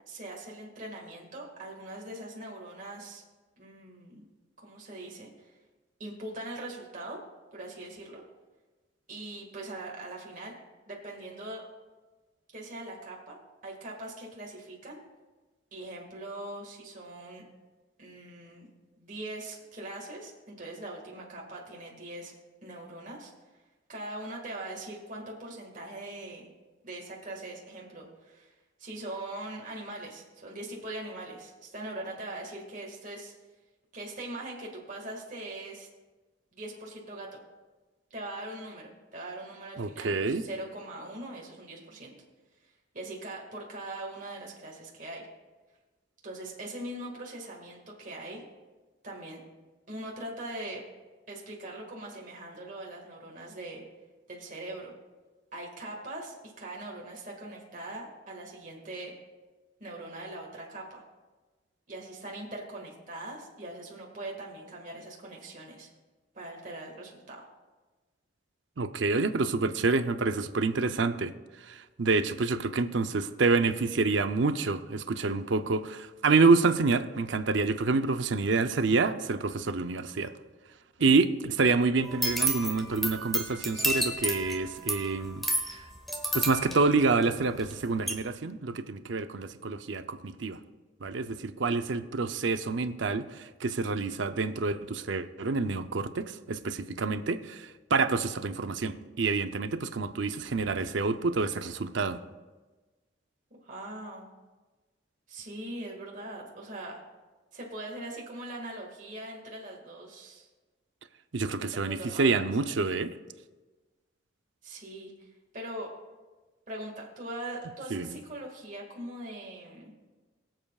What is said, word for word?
se hace el entrenamiento, algunas de esas neuronas, ¿cómo se dice?, imputan el resultado, por así decirlo, y pues a, a la final, dependiendo que sea la capa, hay capas que clasifican. Ejemplo, si son mmm, diez clases, entonces la última capa tiene diez neuronas. Cada una te va a decir cuánto porcentaje de, de esa clase es. Ejemplo, si son animales, son diez tipos de animales, esta neurona te va a decir que, esto es, que esta imagen que tú pasaste es diez por ciento gato. Te va a dar un número, te va a dar un número al okay. final, cero coma uno, eso es un diez por ciento. Y así ca por cada una de las clases que hay. Entonces, ese mismo procesamiento que hay, también uno trata de explicarlo como asemejándolo a las neuronas de, del cerebro. Hay capas y cada neurona está conectada a la siguiente neurona de la otra capa. Y así están interconectadas y a veces uno puede también cambiar esas conexiones para alterar el resultado. Ok, oye, pero súper chévere, me parece súper interesante. De hecho, pues yo creo que entonces te beneficiaría mucho escuchar un poco. A mí me gusta enseñar, me encantaría. Yo creo que mi profesión ideal sería ser profesor de universidad. Y estaría muy bien tener en algún momento alguna conversación sobre lo que es, eh, pues más que todo ligado a las terapias de segunda generación, lo que tiene que ver con la psicología cognitiva, ¿vale? Es decir, cuál es el proceso mental que se realiza dentro de tu cerebro, en el neocórtex específicamente, para procesar la información y evidentemente, pues como tú dices, generar ese output o ese resultado. Wow, sí, es verdad. O sea, se puede hacer así como la analogía entre las dos. Y yo creo que se beneficiarían mucho, ¿eh? Sí, pero pregunta, ¿tú, tú haces sí. psicología como de,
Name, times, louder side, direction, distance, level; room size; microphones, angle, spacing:
voice 1, 0.1-3.2 3.6-4.3 4.6-5.5 6.0-7.2 7.5-8.2 9.1-10.6 10.9-11.6 12.5-15.0 15.7-17.5 18.0-18.7 19.0-22.3 22.6-23.3 23.9-26.5 26.8-28.5 28.8-33.3 33.9-35.9 36.5-37.4 38.1-42.1 42.9-45.3 46.2-48.4 49.0-49.4 49.9-50.8 51.3-53.8 54.3-54.9 55.5-59.2 59.8-61.0 61.9-65.9 66.3-67.5 81.0-81.2 103.6-104.3 105.3-107.0 107.5-110.5 111.6-112.4 114.6-115.3 115.5-115.9 116.7-119.9, right 1 dB, 45° right, 1.9 m, -41 dB
voice 2, 39.8-40.4 68.8-71.3 71.6-80.3 81.0-85.5 86.3-90.6 91.0-102.2 111.3-113.2 117.9-118.2, right 4 dB, 75° right, 0.6 m, -27 dB
sound 1, 82.0-87.7 88.1-88.2, right 1 dB, ahead, 1.3 m, -31 dB
23.0 x 7.7 x 2.4 m
head